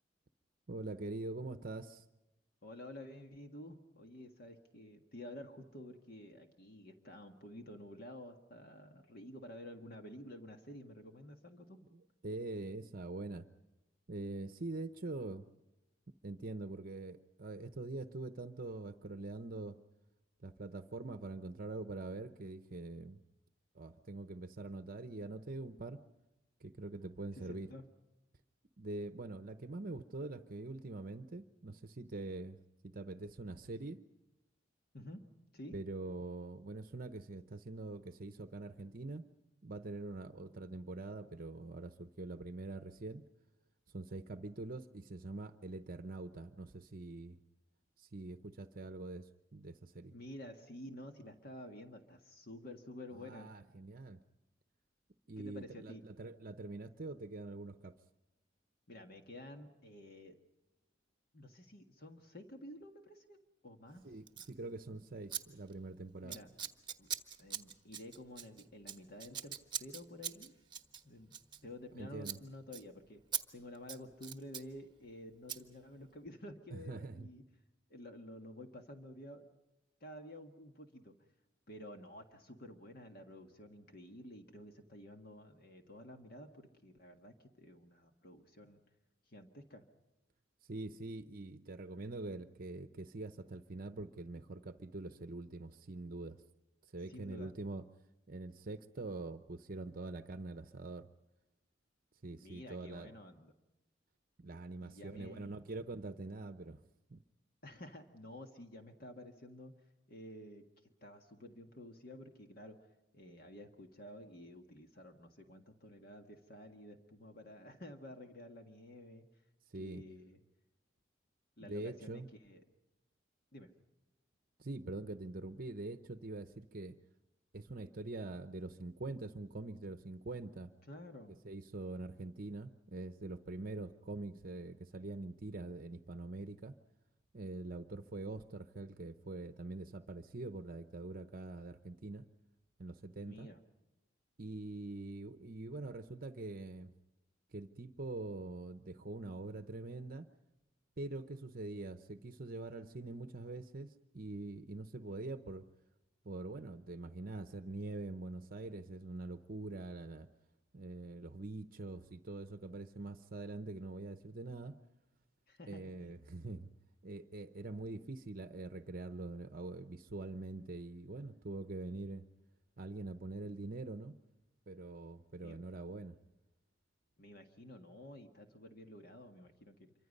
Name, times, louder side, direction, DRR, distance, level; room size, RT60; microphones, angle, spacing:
voice 1, 0.7-2.1 11.8-13.4 14.1-15.5 16.2-19.8 20.4-23.2 23.7-26.0 26.6-27.7 28.8-32.6 32.8-34.0 35.7-39.2 39.6-43.2 43.9-47.4 48.0-50.1 53.1-54.2 55.3-57.9 64.0-66.4 72.0-72.4 76.7-77.3 90.6-96.4 96.8-97.8 98.3-101.1 102.2-103.1 104.4-106.8 107.1-107.2 119.7-120.0 121.6-122.3 124.6-127.0 127.5-130.7 131.4-136.7 137.3-142.2 142.8-143.5 144.4-146.9 147.5-150.3 151.0-155.7 156.2-160.3 160.7-164.7 165.7-166.7 167.0-172.2 172.8-174.1 174.7-176.2, right 2 dB, 50° right, 9 dB, 0.8 m, -44 dB
voice 2, 2.6-11.8 27.5-27.8 34.9-35.2 35.5-35.7 50.1-53.5 55.4-56.0 58.9-60.4 61.3-64.0 66.2-66.5 67.0-67.1 67.4-70.5 71.0-71.3 71.6-73.2 73.5-77.4 77.9-79.5 80.0-81.1 81.7-88.8 89.3-89.9 97.1-97.5 102.4-103.5 104.8-105.7 107.6-109.7 110.1-110.6 111.0-112.8 113.1-119.4 119.8-120.4 121.6-122.6 123.5-123.7 130.8-131.4 143.3-143.6 165.5-166.2 175.4-175.6 177.2-179.9, left 1 dB, 50° left, 4 dB, 1.7 m, -51 dB
Scissors, 64.3-64.5 65.3-65.4 65.7-65.9 66.3-71.9 72.2-72.4 72.7-72.8 73.3-73.4 73.7-74.7 75.5-75.6, right 9 dB, 25° right, 1.3 m, -42 dB
27.0 x 24.5 x 5.4 m, 0.98 s
head